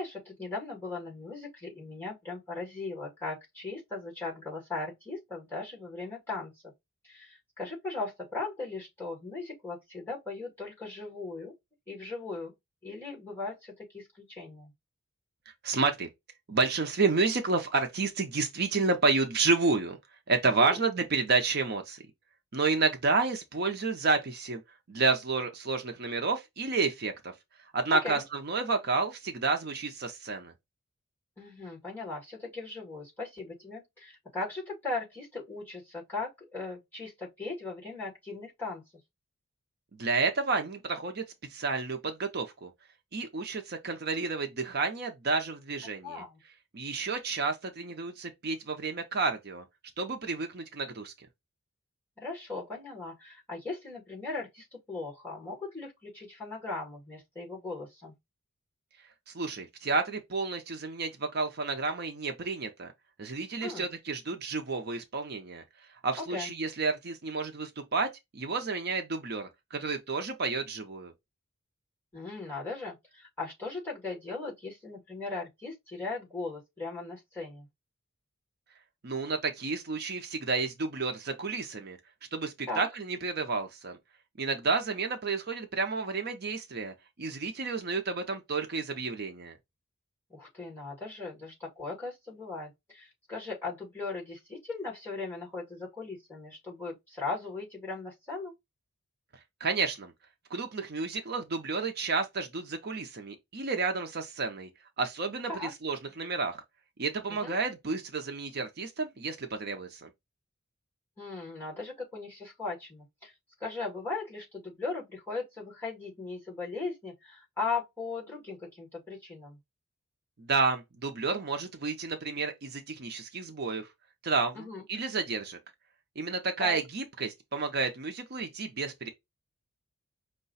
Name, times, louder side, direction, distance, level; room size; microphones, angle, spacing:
voice 1, 0.0-6.5 7.0-11.5 11.9-12.5 12.8-14.7 20.6-20.8 28.0-28.2 31.4-38.8 46.0-46.4 52.2-58.1 63.6-63.9 66.2-66.5 72.1-77.7 82.7-82.8 90.3-98.5 105.5-105.7 107.3-107.6 111.2-113.3 113.6-119.6 124.5-124.8 126.6-126.8, left 3 dB, 10° left, 2.1 m, -38 dB
voice 2, 15.6-16.1 16.5-20.0 20.3-22.0 22.5-24.6 24.9-27.3 27.7-30.5 40.0-41.2 41.5-42.7 43.1-46.2 46.7-49.6 50.0-51.1 59.3-62.9 63.2-65.6 66.0-71.1 79.0-82.0 82.3-84.0 84.4-89.6 99.6-100.1 100.5-104.7 105.0-106.6 107.0-110.1 120.4-123.9 124.2-125.6 126.2-129.1, right 4 dB, 50° right, 0.6 m, -30 dB
5.5 x 2.2 x 4.0 m
head